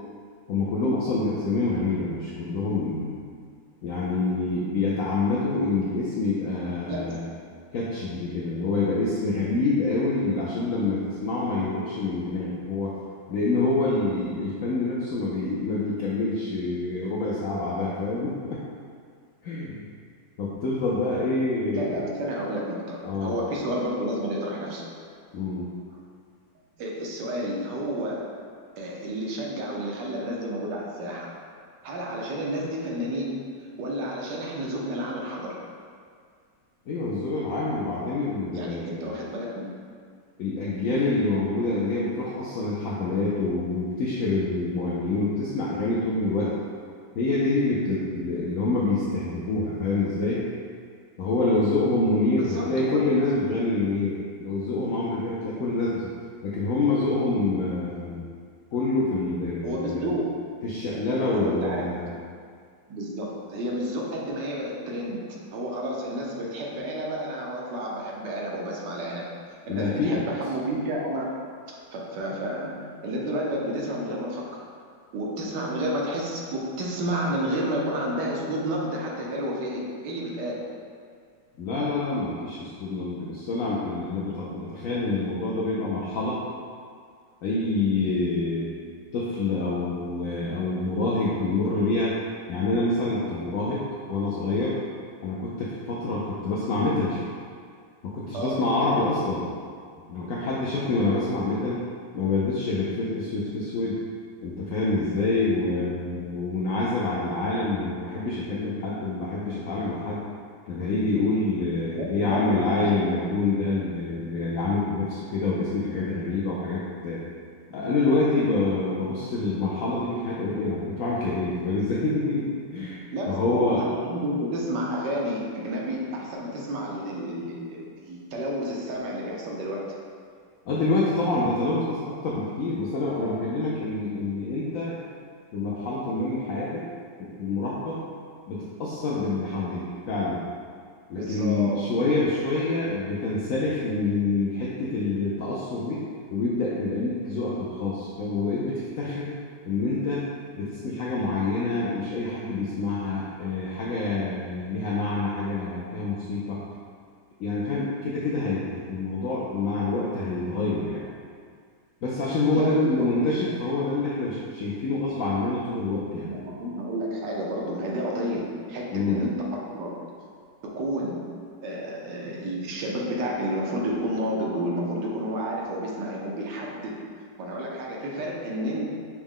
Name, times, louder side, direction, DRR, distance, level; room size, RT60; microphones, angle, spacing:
voice 1, 0.5-3.2 3.8-7.3 7.7-12.9 13.3-18.6 19.4-19.8 20.4-22.1 23.0-23.4 25.3-25.7 36.9-39.1 40.4-46.5 47.1-50.5 51.2-56.1 56.4-58.3 58.7-60.0 60.6-62.1 69.7-70.2 72.3-72.4 81.6-86.4 87.4-88.7 89.1-92.1 92.5-93.8 94.1-94.8 95.2-97.3 98.1-99.5 100.1-101.8 102.1-104.0 104.4-110.3 110.7-117.2 117.7-122.5 122.7-123.0 123.3-123.8 130.7-135.0 135.5-136.8 137.2-138.0 138.5-140.4 141.1-146.0 146.3-149.3 149.6-150.2 150.5-156.6 157.4-161.1 162.0-166.3 168.9-169.2, left 3 dB, 75° left, -6 dB, 0.7 m, -26 dB
voice 2, 21.6-24.9 26.8-28.3 28.8-31.3 31.8-33.4 33.8-35.6 38.5-39.7 52.4-53.1 59.6-60.3 61.3-61.9 62.9-65.2 65.5-69.3 69.7-71.3 71.9-72.8 73.0-74.6 75.1-80.6 98.3-98.6 100.2-100.3 112.0-113.1 123.1-129.9 141.1-141.8 162.5-163.1 166.2-170.0 170.6-171.3 171.6-177.0 177.4-178.8, equal, 75° right, -2 dB, 1.3 m, -30 dB
5.9 x 2.1 x 3.5 m, 2.1 s
omnidirectional pair, 1.9 m